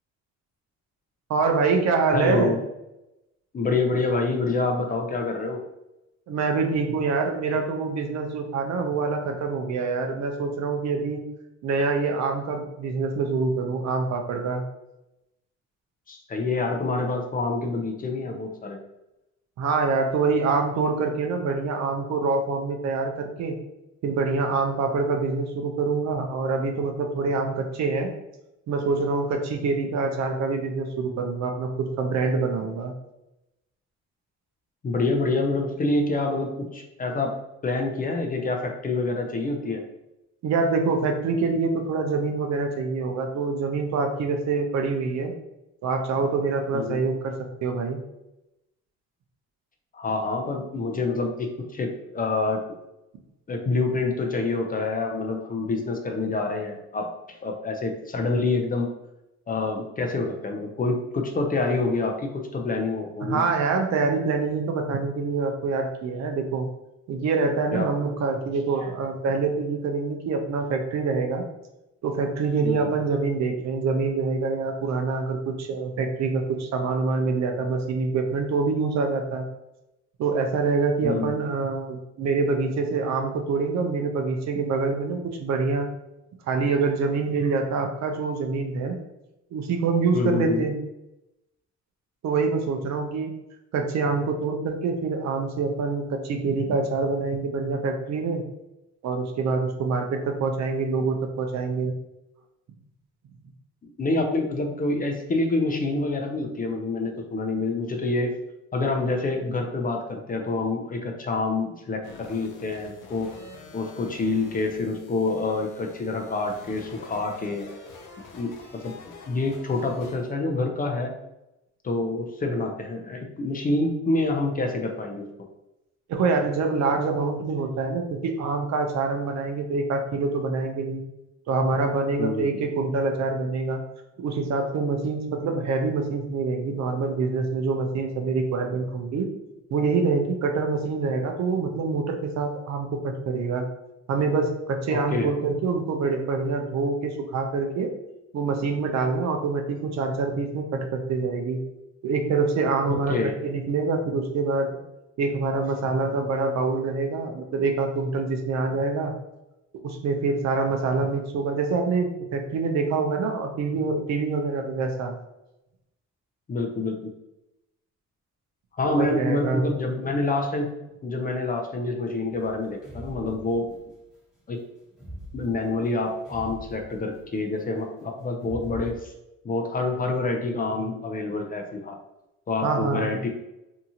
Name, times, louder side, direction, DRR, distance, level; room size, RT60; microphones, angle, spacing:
voice 1, 1.3-2.5 6.3-11.2 11.6-14.6 19.6-23.6 24.0-28.1 28.7-32.9 40.4-45.3 45.8-47.3 47.6-48.0 63.2-66.7 67.1-71.4 72.0-79.5 80.2-85.9 86.5-89.0 89.5-90.7 92.2-93.3 93.7-98.4 99.0-101.9 126.1-131.0 131.5-133.8 134.2-139.3 139.7-143.6 144.1-147.9 148.3-151.6 152.0-154.8 155.2-159.1 159.8-165.1 168.8-169.6 182.6-183.2, right 4 dB, 65° right, 4 dB, 0.5 m, -25 dB
voice 2, 2.1-2.6 3.5-5.6 16.1-18.8 34.8-37.3 37.6-39.8 46.7-47.0 49.9-52.6 53.5-57.1 57.4-58.9 59.5-63.4 67.7-67.9 72.6-72.9 81.0-81.4 90.1-90.7 103.8-108.3 108.7-113.3 113.7-117.7 118.3-118.9 119.3-121.1 121.8-125.2 132.2-132.6 144.9-145.3 153.1-153.3 166.5-167.1 168.7-170.7 171.0-173.7 174.5-174.6 175.3-179.1 179.4-182.0 182.5-183.3, left 3 dB, 30° left, 3 dB, 0.5 m, -27 dB
sound 1, 112.0-120.3, left 3 dB, 85° left, 0.5 m, -47 dB
sound 2, 172.3-174.0 174.9-177.5 178.3-178.9, equal, ahead, 1.0 m, -42 dB
2.7 x 2.4 x 2.8 m, 0.91 s
cardioid pair, 90°, 30 cm